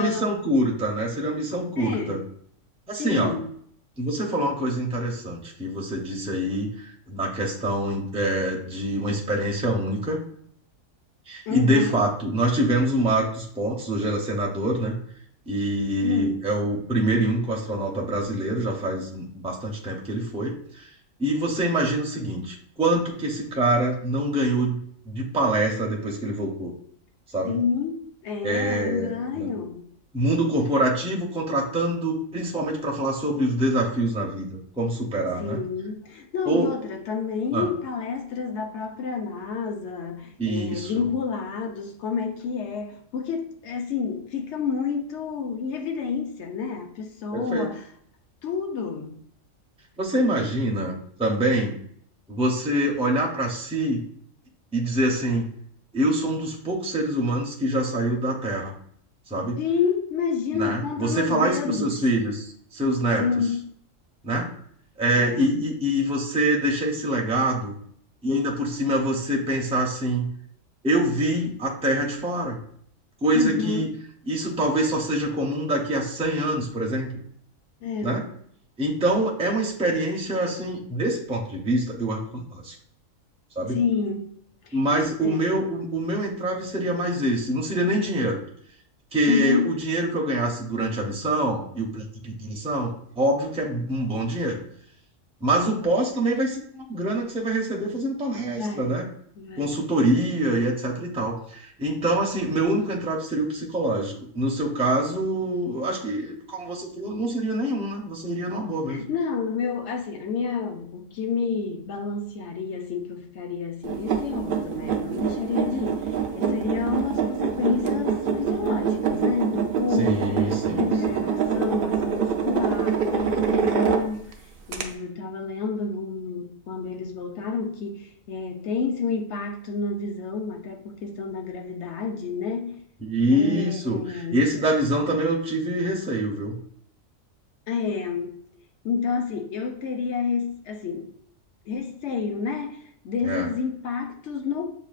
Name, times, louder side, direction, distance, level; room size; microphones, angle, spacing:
voice 1, 0.0-2.2 2.9-3.3 4.0-6.7 7.1-10.2 11.3-15.0 15.5-20.9 21.2-24.8 25.1-26.7 27.3-27.6 28.4-29.5 30.1-35.6 36.5-36.7 37.5-37.7 40.4-41.1 47.3-47.7 50.0-51.8 52.3-54.0 54.7-55.5 55.9-58.7 59.3-59.6 60.5-63.3 64.2-64.5 65.0-67.7 68.2-70.3 70.8-72.6 73.2-73.9 74.3-77.1 78.0-78.2 78.8-82.7 83.6-83.8 84.7-88.4 89.1-94.6 95.4-99.0 99.6-109.0 120.0-120.9 133.0-136.6 143.2-143.5, right 1 dB, 5° right, 0.4 m, -25 dB
voice 2, 1.8-2.2 3.0-3.5 11.5-12.0 16.0-16.4 27.4-29.9 30.6-30.7 35.4-47.8 48.4-49.2 59.6-62.0 63.2-63.7 65.2-65.6 73.3-73.8 77.8-78.3 83.7-84.3 84.6-84.8 85.2-85.5 89.3-89.7 98.6-99.0 99.4-99.8 108.9-124.3 124.7-132.8 133.3-134.5 137.7-138.4 138.8-141.1 141.7-144.8, left 5 dB, 65° left, 0.9 m, -29 dB
sound 1, 113.8-124.3 124.7-124.8, right 7 dB, 60° right, 0.6 m, -25 dB
7.0 x 2.4 x 2.4 m
omnidirectional pair, 1.4 m